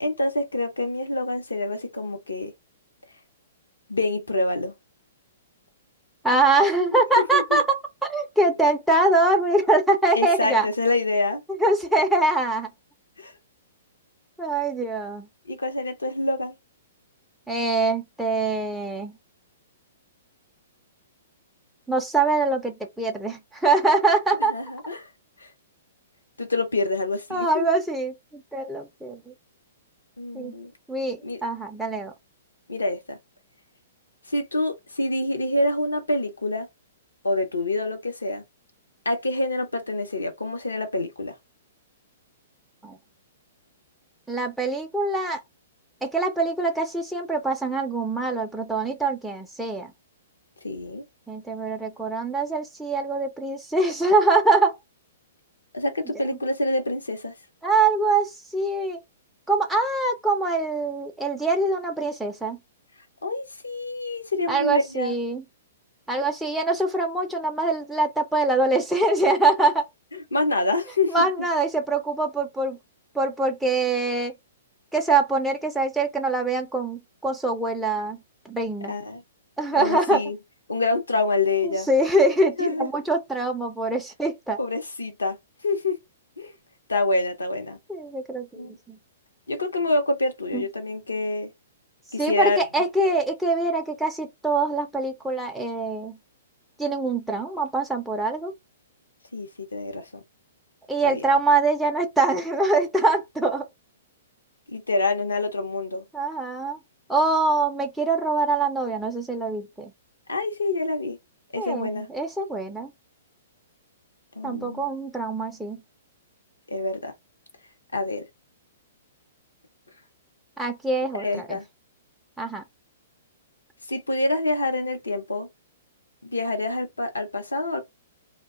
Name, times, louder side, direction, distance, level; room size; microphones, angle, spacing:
voice 1, 0.0-2.5 3.9-4.7 6.9-7.6 10.1-11.4 13.2-13.3 15.5-16.5 24.5-25.1 25.4-25.5 26.4-27.7 30.2-30.7 31.2-31.4 32.7-33.2 34.3-36.7 37.2-38.4 39.0-41.3 50.6-51.0 55.7-57.3 63.2-65.1 70.1-71.5 78.8-79.2 79.7-80.4 80.7-81.9 82.6-82.9 84.6-85.4 85.6-86.0 86.4-86.5 86.9-87.8 88.6-88.8 89.5-91.5 92.1-92.6 99.3-100.2 101.0-101.3 104.7-106.1 110.3-111.2 111.5-112.1 114.3-114.9 116.7-117.1 117.9-118.2 121.2-121.7 123.9-125.5 126.2-127.8, left 2 dB, 85° left, 0.7 m, -26 dB
voice 2, 6.2-10.7 11.6-12.7 14.4-15.3 17.5-19.1 21.9-24.5 27.3-29.2 30.3-30.5 30.9-32.1 42.8-43.0 44.3-45.4 46.0-49.9 51.3-54.8 57.6-59.0 59.5-62.6 64.5-65.4 66.1-69.9 71.1-72.8 73.1-74.3 74.9-78.2 78.5-78.9 79.6-80.2 81.6-84.6 87.9-89.0 90.5-90.6 92.2-96.2 96.8-98.5 100.9-103.7 106.1-106.8 107.1-109.9 111.6-112.9 114.4-115.8 120.6-121.6 122.4-122.6, right 2 dB, ahead, 0.4 m, -24 dB
2.3 x 2.2 x 3.6 m
figure-of-eight pair, 115°, 0 cm